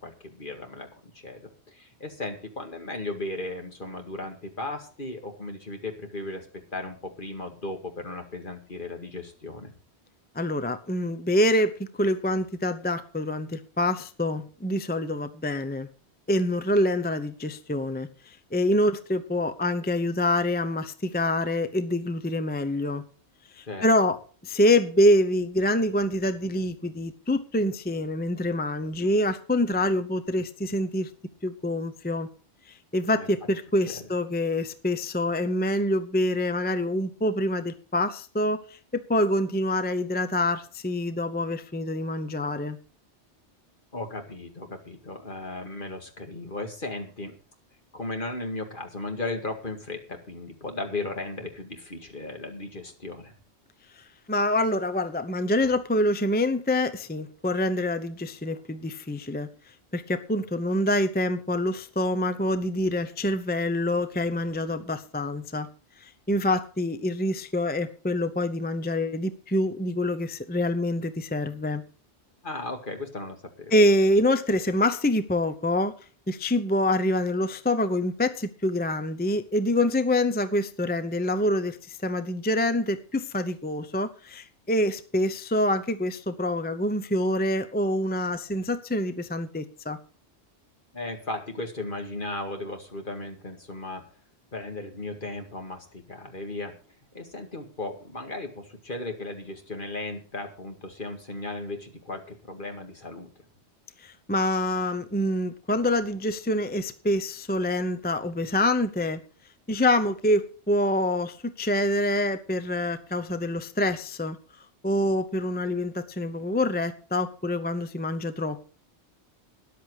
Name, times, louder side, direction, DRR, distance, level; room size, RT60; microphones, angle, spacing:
voice 1, 0.0-9.7 23.7-23.9 33.1-33.3 33.8-34.1 43.9-47.3 47.9-53.3 72.4-73.7 90.9-94.0 94.5-96.7 97.1-103.3, left 2 dB, 50° left, 4 dB, 2.3 m, -36 dB
voice 2, 10.3-15.9 16.3-23.0 23.5-24.2 24.4-31.1 31.4-32.3 32.7-42.8 54.0-59.5 59.9-65.7 66.0-71.8 73.7-75.9 76.3-90.0 104.0-109.2 109.7-114.4 114.8-118.7, left 1 dB, 10° left, 10 dB, 0.5 m, -26 dB
13.5 x 10.0 x 4.8 m, 0.39 s
omnidirectional pair, 1.1 m